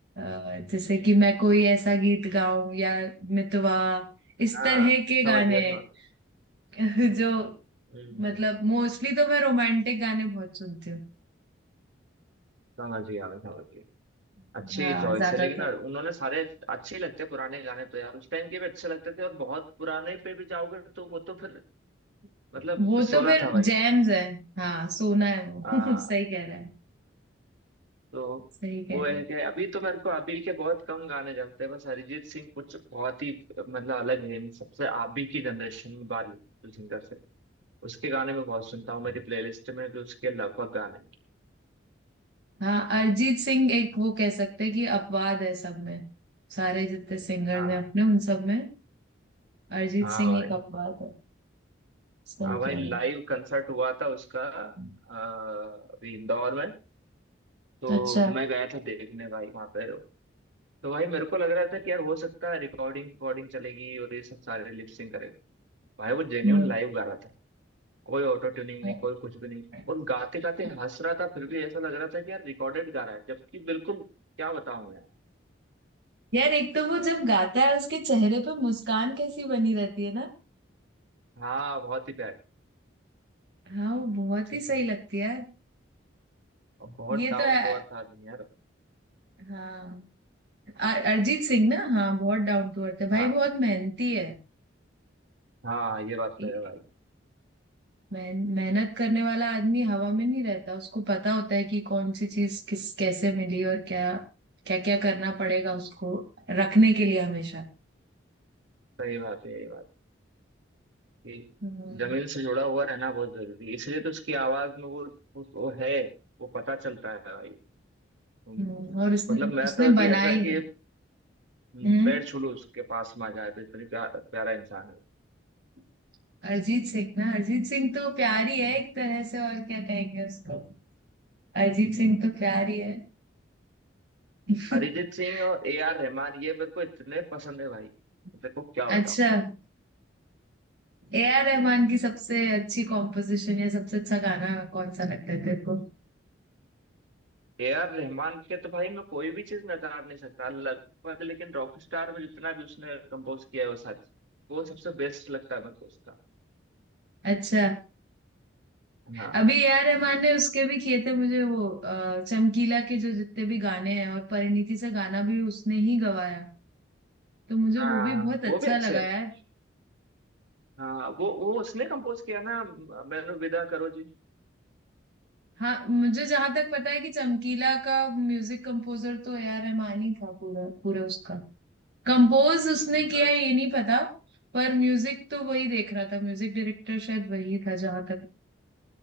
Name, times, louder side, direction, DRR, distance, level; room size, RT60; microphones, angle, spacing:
voice 1, 0.2-4.1 4.4-5.8 6.7-7.5 8.1-11.0 14.6-15.7 22.6-26.7 28.6-29.0 42.6-46.0 46.5-48.7 49.7-51.1 52.4-53.0 54.8-54.9 57.9-58.3 66.4-66.7 68.8-69.0 69.7-69.8 76.3-80.3 83.7-85.5 87.1-87.8 89.4-90.0 90.8-94.4 96.4-96.5 98.1-104.2 104.7-106.2 106.5-107.7 111.6-112.0 118.6-120.6 121.8-122.2 126.4-130.6 131.5-133.0 134.5-134.9 135.2-135.5 138.9-139.5 141.1-145.8 157.2-157.8 159.1-166.5 167.5-169.3 175.6-181.4 182.1-184.1 184.5-188.2, right 1 dB, 60° right, 2 dB, 2.1 m, -26 dB
voice 2, 4.5-4.9 5.2-5.8 7.9-8.4 12.8-13.8 14.5-21.6 22.5-23.7 25.6-26.1 28.1-28.4 28.9-36.4 36.6-37.2 37.8-41.0 47.5-47.8 50.0-50.5 52.4-54.7 55.1-56.7 57.8-60.0 60.8-65.3 66.0-67.2 68.1-74.0 74.4-75.1 81.4-82.4 84.7-84.8 86.8-88.4 93.1-93.3 95.6-96.8 109.0-109.8 111.2-111.5 111.9-116.1 116.4-117.5 118.5-118.7 119.3-120.6 121.7-125.0 128.7-128.8 131.9-132.2 134.7-137.9 138.4-139.1 147.6-154.0 154.5-156.1 159.1-159.4 167.8-169.0 170.8-174.1 183.1-183.3, right 3 dB, 80° right, 5 dB, 2.3 m, -32 dB
22.5 x 12.5 x 2.3 m, 0.30 s
head